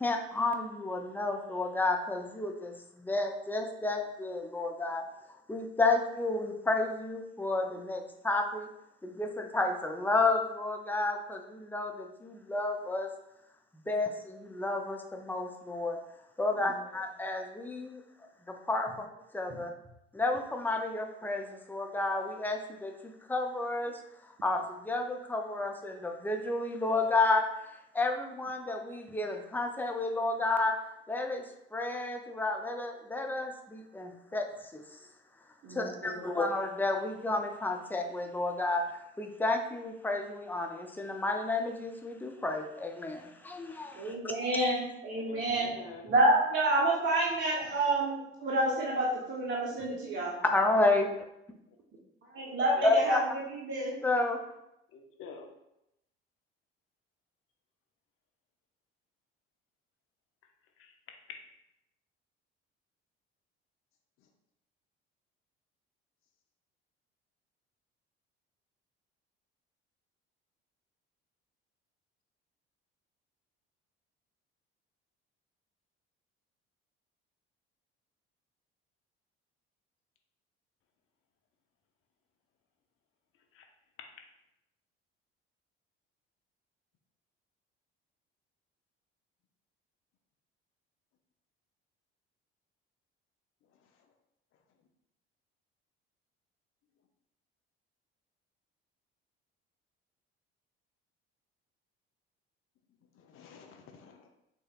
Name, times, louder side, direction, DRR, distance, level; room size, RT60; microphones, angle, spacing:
voice 1, 0.0-5.0 5.5-8.7 9.0-13.1 13.9-16.0 16.4-18.0 18.5-19.1 19.3-19.7 20.1-24.0 24.4-27.5 27.9-30.7 31.1-31.4 31.7-34.4 34.7-34.8 35.7-38.8 39.2-44.3 50.4-51.1 52.8-53.2 54.0-54.4, left 2 dB, 5° left, 3 dB, 0.4 m, -31 dB
voice 2, 35.6-36.2 44.0-45.7 46.0-50.4 52.3-53.9, right 2 dB, 35° right, -3 dB, 0.9 m, -29 dB
voice 3, 45.2-46.0 52.8-53.0 54.9-55.5 60.8-60.9 83.6-83.7 103.2-104.3, left 6 dB, 40° left, 2 dB, 0.8 m, -48 dB
6.2 x 2.8 x 2.3 m, 0.85 s
figure-of-eight pair, 55°, 32 cm